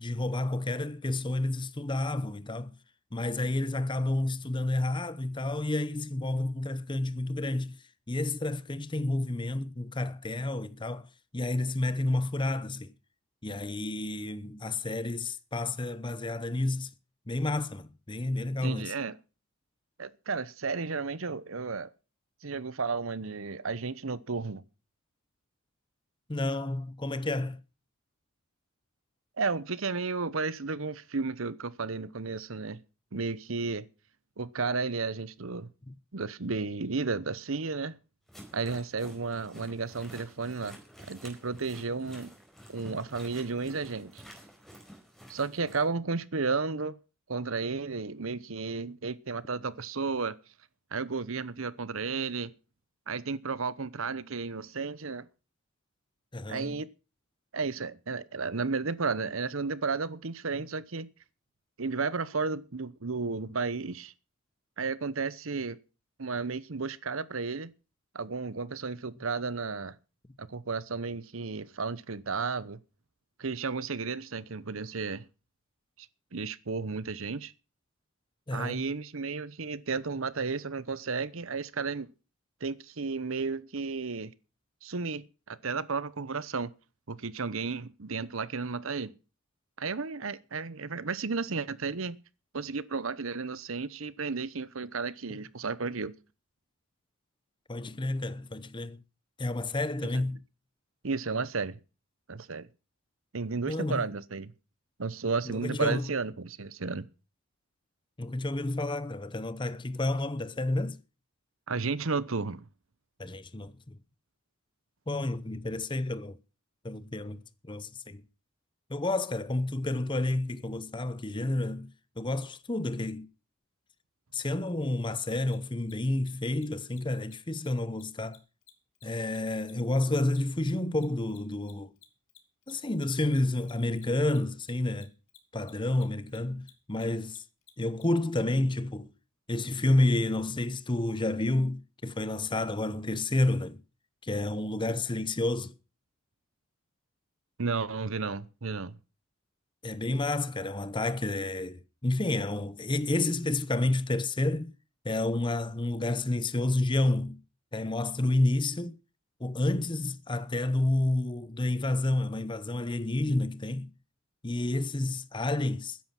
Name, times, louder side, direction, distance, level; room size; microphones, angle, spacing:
voice 1, 0.0-2.8 3.1-7.8 8.1-11.1 11.3-12.9 13.4-16.9 17.3-18.9 26.3-27.6 35.9-36.0 56.3-56.8 78.5-78.9 95.3-95.4 97.7-99.0 99.4-100.4 103.7-104.1 105.5-106.1 108.2-111.0 113.2-114.0 115.1-116.4 116.8-118.2 118.9-121.9 122.2-123.3 124.3-128.4 129.0-131.9 132.7-135.1 135.5-137.4 137.8-139.1 139.5-143.8 144.2-145.7 149.8-154.7 155.0-157.4 157.7-159.0 159.4-163.9 164.4-166.0, left 2 dB, 20° left, 0.8 m, -30 dB
voice 2, 18.6-19.1 20.0-21.9 22.4-24.6 29.4-32.8 33.1-33.9 34.4-35.7 36.1-37.9 38.5-40.8 41.1-42.3 42.7-44.2 45.3-47.0 47.3-50.3 50.9-52.5 53.1-55.3 56.5-56.9 57.5-61.1 61.8-64.1 64.8-65.8 66.2-67.7 68.1-69.9 70.5-72.8 73.4-75.2 76.3-77.5 78.5-82.1 82.6-84.3 84.8-86.7 87.1-89.1 89.8-92.2 92.5-96.1 100.1-100.2 101.0-101.8 102.3-102.7 103.3-104.5 105.0-107.1 111.7-112.7 147.6-149.0, right 4 dB, 70° right, 0.9 m, -33 dB
sound 1, 38.3-45.8, equal, ahead, 4.5 m, -51 dB
Mechanisms, 125.5-125.6 125.8-125.9 126.2-126.3 126.5-126.6 126.9-127.0 127.2-127.3 127.6-127.7 128.0-130.7 131.0-138.0, left 14 dB, 70° left, 2.8 m, -55 dB
13.5 x 10.5 x 6.0 m
head